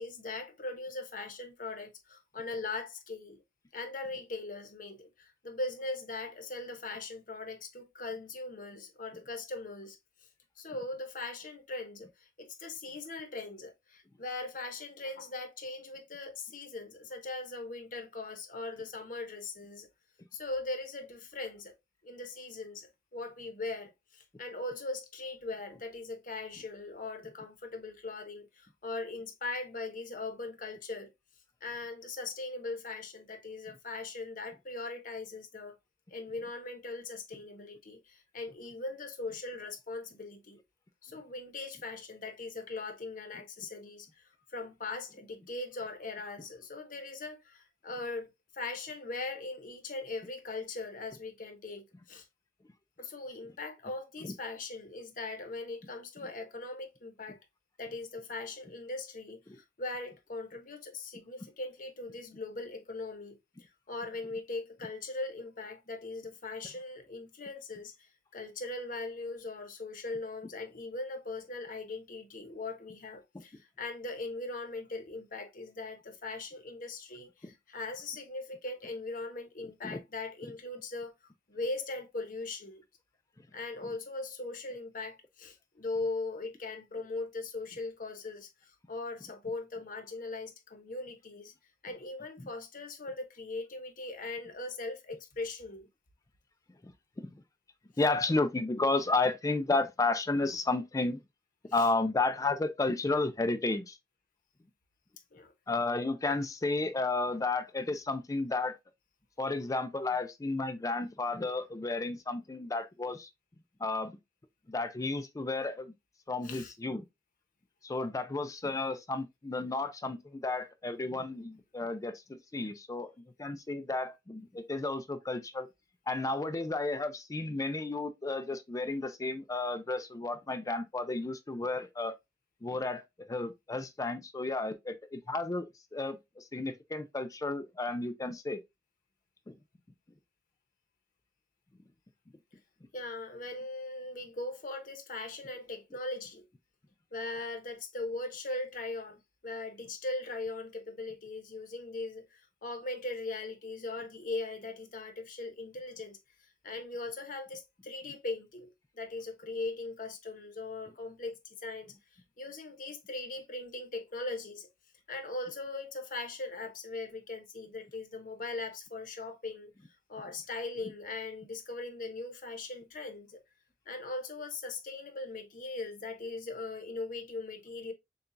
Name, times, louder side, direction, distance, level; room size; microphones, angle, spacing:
voice 1, 0.0-3.4 3.7-10.0 10.6-19.9 20.3-21.7 22.0-31.1 31.6-35.7 36.1-40.6 41.0-52.2 53.0-57.4 57.8-81.1 81.5-82.8 83.5-91.5 91.8-95.9 101.7-101.9 105.3-105.5 116.4-116.7 142.9-146.5 147.1-156.2 156.6-164.7 165.1-169.7 170.1-173.4 173.9-177.9, left 3 dB, 50° left, 0.9 m, -40 dB
voice 2, 98.0-101.2 101.7-104.0 105.7-108.8 109.4-113.3 113.8-114.2 114.7-115.9 116.3-117.1 117.8-123.1 123.4-125.7 126.1-132.2 132.6-133.0 133.3-138.6, left 3 dB, 20° left, 0.4 m, -32 dB
6.7 x 2.4 x 2.5 m
head